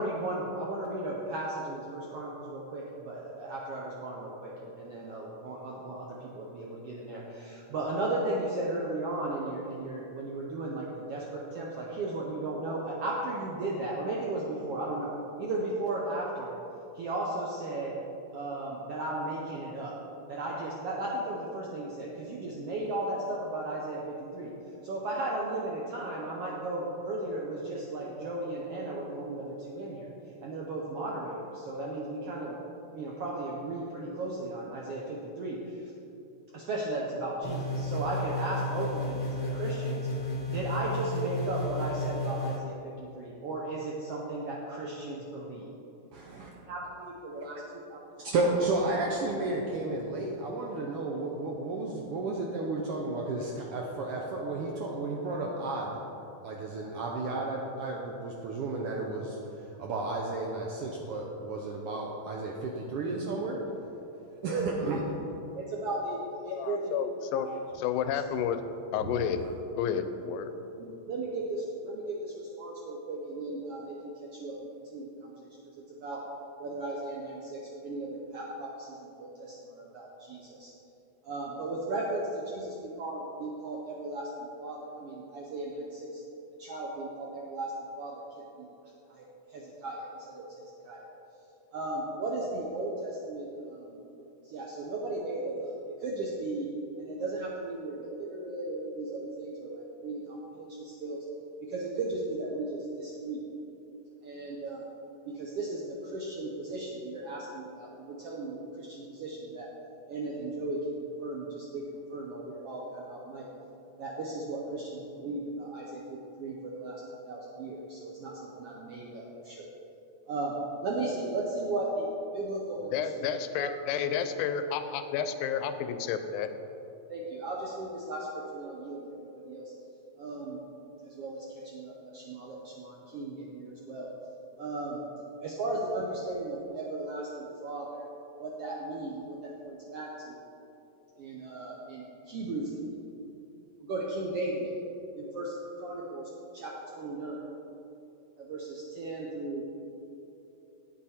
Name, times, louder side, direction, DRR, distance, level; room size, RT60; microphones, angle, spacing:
voice 1, 0.0-16.6 16.9-18.0 18.3-19.9 20.3-24.5 24.8-30.1 30.4-32.6 32.9-35.9 36.5-40.1 40.5-45.7 46.6-47.6 64.8-65.0 65.5-67.4 68.0-68.1 70.8-74.5 74.9-75.3 75.7-76.2 76.6-80.7 81.2-86.2 86.6-88.7 89.1-91.1 91.7-95.7 96.0-96.7 97.0-101.2 101.6-103.4 104.2-104.9 105.2-109.7 110.1-113.5 114.0-119.7 120.3-120.6 120.8-122.1 122.3-123.7 127.1-129.7 130.2-130.6 131.0-134.1 134.6-135.0 135.4-138.1 138.4-140.4 141.2-142.8 143.8-144.7 145.1-147.4 148.4-149.6, right 2 dB, 70° right, -3 dB, 1.5 m, -36 dB
sound 1, 37.4-42.6, left 1 dB, 60° left, 0.8 m, -33 dB
voice 2, 46.1-46.5 48.3-56.0 56.4-59.4 59.8-63.6 64.4-65.1, right 2 dB, 90° right, -1 dB, 1.2 m, -32 dB
voice 3, 66.5-67.5 67.8-68.6 68.9-69.4 69.7-70.5 122.9-126.5, left 8 dB, 85° left, 9 dB, 2.1 m, -31 dB
9.5 x 8.4 x 4.3 m, 3.0 s
omnidirectional pair, 3.5 m